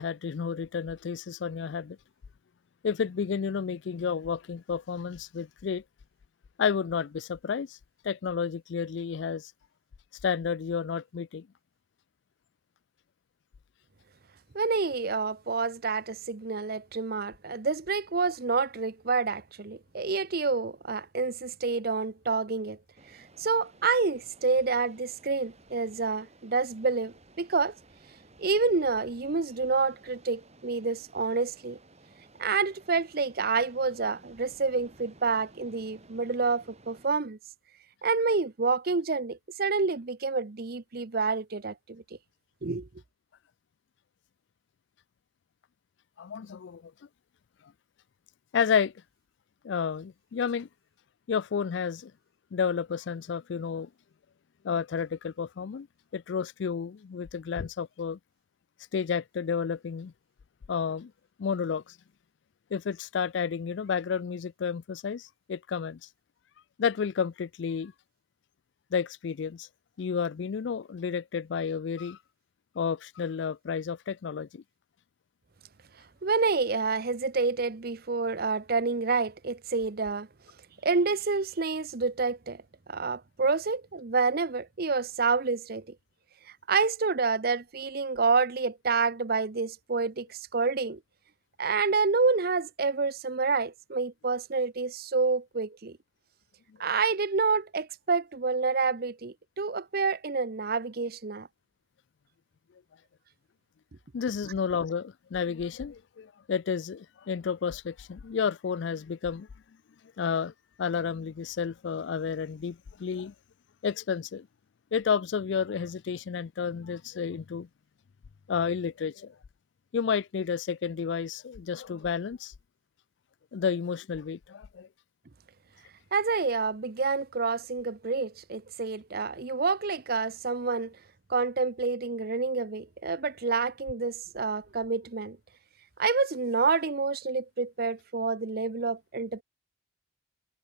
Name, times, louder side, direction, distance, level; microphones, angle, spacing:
voice 1, 0.0-2.0 2.8-5.8 6.6-7.8 8.0-9.5 10.2-11.5 46.2-46.9 48.5-48.9 49.6-50.7 51.3-52.1 52.5-53.9 54.6-55.9 56.1-58.2 58.9-60.1 60.7-61.1 61.4-62.0 62.7-66.0 66.8-67.9 68.9-69.7 70.0-72.2 72.8-74.6 104.1-109.5 110.2-110.5 110.8-113.3 113.8-114.5 114.9-117.7 118.5-119.3 119.9-122.5 123.5-124.9, left 6 dB, 65° left, 0.4 m, -31 dB
voice 2, 14.5-22.8 23.4-27.7 28.4-31.8 32.4-37.4 38.0-42.0 42.6-42.9 76.2-80.3 80.8-82.6 82.9-85.9 86.7-91.0 91.6-96.0 96.8-101.5 126.1-130.9 131.3-135.4 136.0-139.4, right 4 dB, 50° right, 0.8 m, -28 dB
sound 1, 23.0-37.1, right 2 dB, 35° right, 3.3 m, -57 dB
head